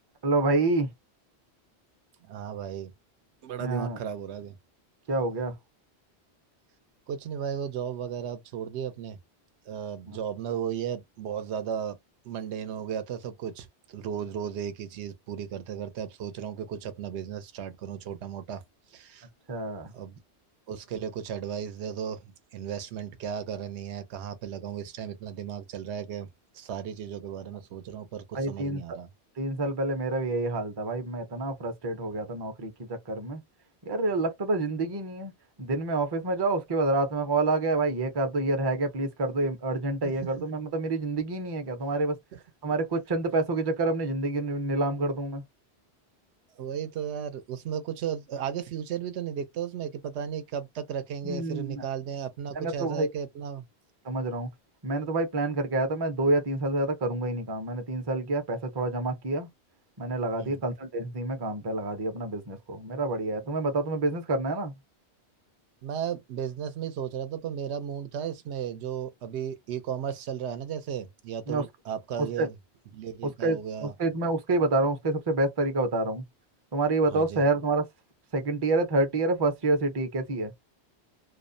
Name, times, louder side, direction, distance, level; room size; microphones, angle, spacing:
voice 1, 0.2-0.9 3.6-4.0 5.1-5.6 10.1-10.2 19.5-19.9 28.3-29.0 29.4-33.4 33.8-42.1 42.6-45.4 51.2-51.9 52.5-53.1 54.0-54.5 54.8-59.5 60.0-64.7 71.5-71.6 72.4-72.5 73.4-76.2 76.7-77.8 78.3-80.5, right 2 dB, 30° right, 0.5 m, -28 dB
voice 2, 2.2-2.9 3.4-4.6 7.1-9.2 9.6-12.0 12.2-19.3 19.9-20.2 20.7-26.3 26.5-29.1 40.0-40.1 42.3-42.4 46.6-53.7 60.4-60.6 65.8-72.6 72.9-73.9 77.1-77.4, right 8 dB, 85° right, 0.9 m, -35 dB
2.4 x 2.0 x 2.5 m
omnidirectional pair, 1.1 m